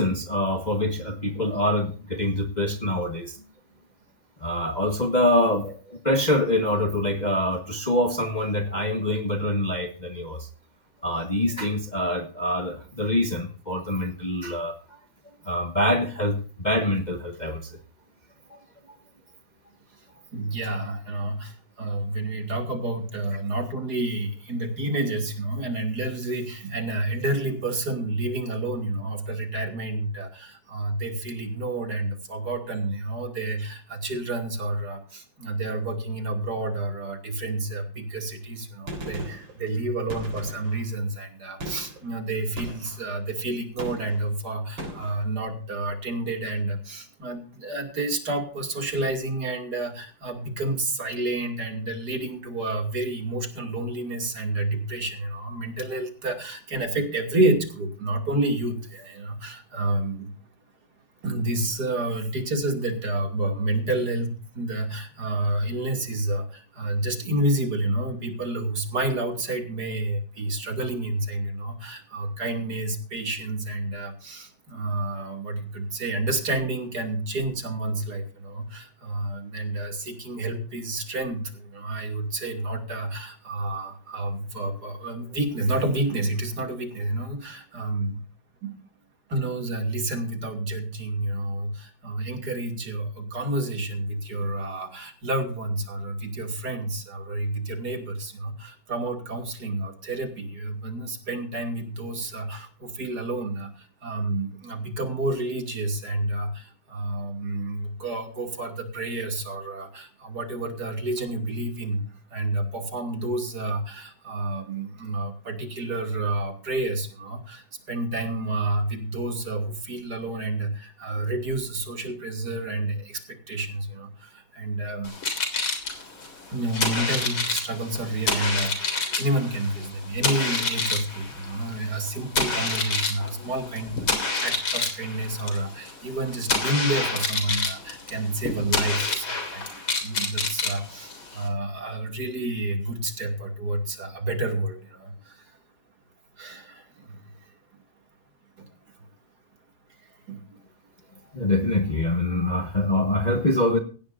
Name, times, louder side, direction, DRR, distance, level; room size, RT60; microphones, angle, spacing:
voice 1, 0.0-3.4 4.4-10.5 11.0-15.0 15.4-17.8 18.5-18.6 18.9-19.0 151.3-153.8, left 1 dB, 25° left, 5 dB, 1.4 m, -25 dB
voice 2, 20.3-60.3 61.2-88.2 88.6-88.7 89.3-125.2 126.5-145.5 146.4-147.2 148.6-148.7 150.0-150.4, right 2 dB, 50° right, 4 dB, 3.0 m, -29 dB
Gunshot gunfire, 38.9-39.5 40.1-40.8 41.6-42.0 42.6-43.0 43.8-44.3 44.8-45.2, right 1 dB, 65° right, 4.6 m, -37 dB
sound 1, 125.0-141.5, left 3 dB, 75° left, 4.2 m, -28 dB
17.5 x 16.0 x 2.6 m, 0.40 s
omnidirectional pair, 2.2 m